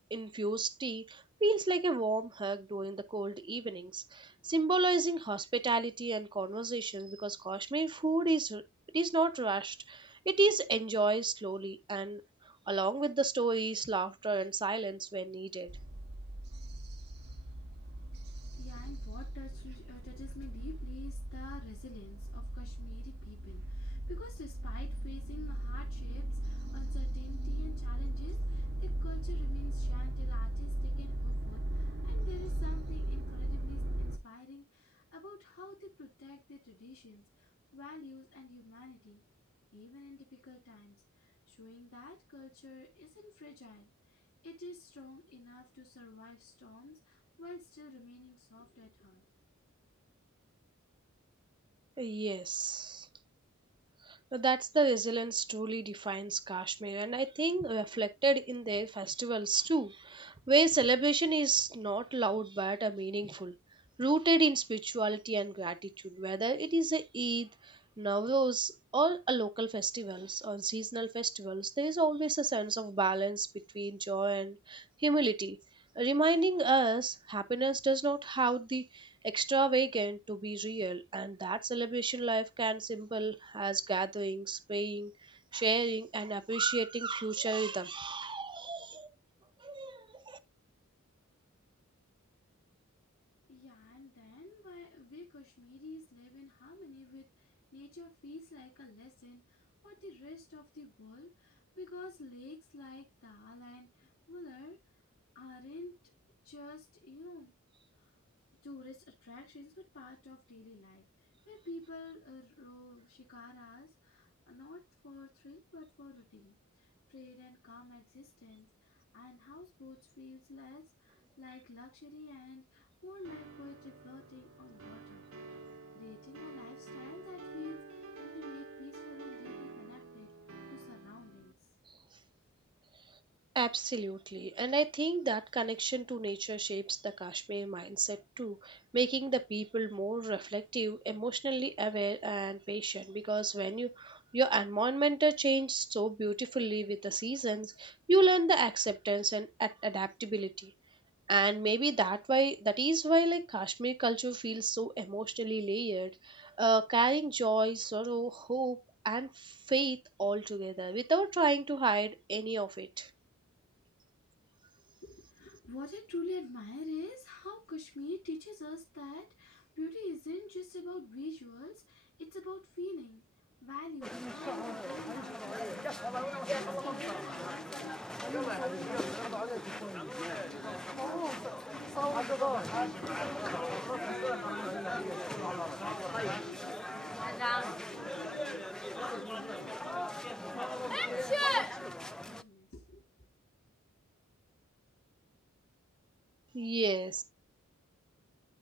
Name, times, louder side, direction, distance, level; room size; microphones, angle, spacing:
voice 1, 0.0-8.6 8.9-12.2 12.7-15.7 52.0-53.1 54.1-63.5 64.0-73.5 73.7-75.6 76.0-89.1 89.6-90.4 133.5-150.7 151.3-163.1 196.5-197.2, right 3 dB, 20° right, 0.7 m, -31 dB
sound 1, 15.7-34.2, right 1 dB, 50° right, 0.8 m, -37 dB
voice 2, 18.5-39.2 39.7-49.2 93.4-104.8 105.3-105.9 106.4-107.5 108.0-108.1 108.6-111.0 111.4-125.2 125.9-130.3 130.7-131.5 165.0-173.2 173.6-179.9 180.3-183.4 183.8-193.0, left 2 dB, 80° left, 2.6 m, -48 dB
sound 2, 123.2-131.5, right 3 dB, 70° right, 1.4 m, -49 dB
sound 3, 174.0-192.4, left 1 dB, 5° left, 0.3 m, -37 dB
12.5 x 4.8 x 2.5 m
head